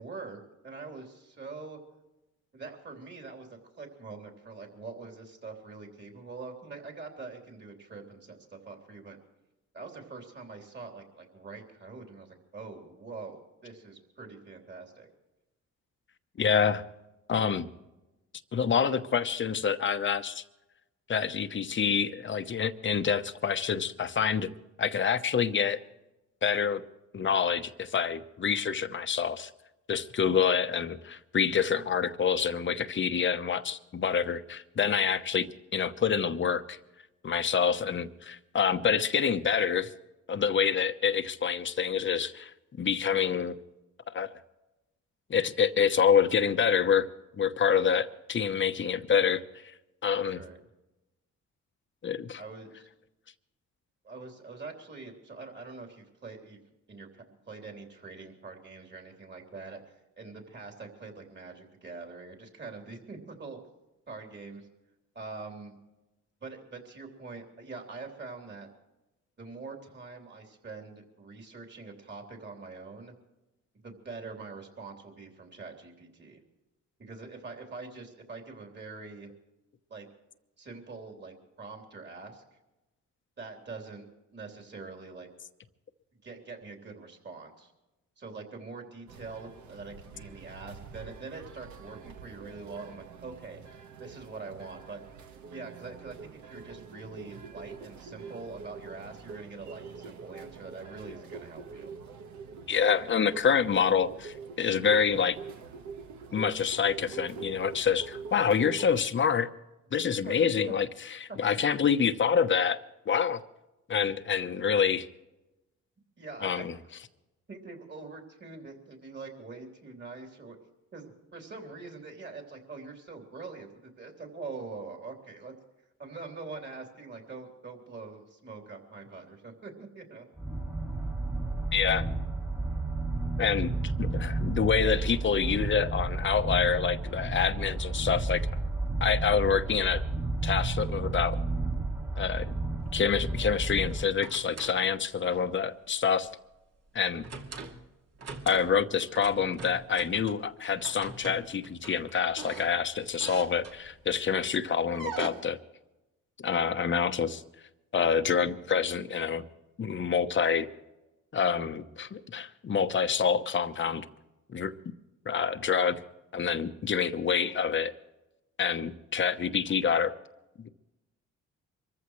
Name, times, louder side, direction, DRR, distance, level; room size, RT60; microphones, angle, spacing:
voice 1, 0.0-1.8 2.5-9.2 9.7-15.1 31.8-31.9 50.1-50.6 52.4-52.9 54.0-56.6 56.9-59.8 60.2-63.6 64.1-64.7 65.2-65.8 66.4-68.7 69.4-73.1 73.7-76.4 77.0-79.3 79.9-80.1 80.6-82.4 83.4-85.3 86.2-87.7 88.2-93.6 94.0-95.0 95.5-101.9 110.2-110.8 111.3-111.4 116.2-116.7 117.5-120.6 120.9-125.5 126.0-130.3, right 4 dB, 35° right, 2 dB, 3.5 m, -44 dB
voice 2, 16.4-16.8 17.3-17.7 18.5-20.4 21.1-24.5 24.8-25.8 26.4-26.8 27.1-29.5 29.9-35.5 35.7-36.8 37.2-39.9 40.3-42.5 42.8-43.6 44.1-44.3 45.3-47.1 47.4-49.7 50.0-50.4 52.0-52.4 102.7-105.4 106.3-109.5 109.9-112.8 113.1-113.4 113.9-115.1 116.4-116.7 131.7-132.0 133.4-138.4 139.0-140.0 140.4-141.4 142.1-142.5 142.9-146.3 146.9-147.3 148.5-155.6 156.4-157.4 157.9-159.4 159.8-160.7 161.3-164.0 164.5-164.7 165.3-166.0 166.3-167.9 168.6-170.1 170.6-170.7, left 7 dB, 40° left, 10 dB, 0.9 m, -27 dB
sound 1, 89.1-109.0, right 5 dB, 75° right, 1.5 m, -45 dB
sound 2, 130.4-144.0, right 2 dB, 15° right, 2.0 m, -32 dB
sound 3, 142.8-143.2 143.9-144.8 145.3-145.5 147.2-147.8 148.1-148.8 149.1-150.4 150.8-154.1 154.9-155.3, right 4 dB, 55° right, 2.4 m, -42 dB
25.0 x 14.5 x 3.2 m, 0.97 s
cardioid pair, 90°, 30 cm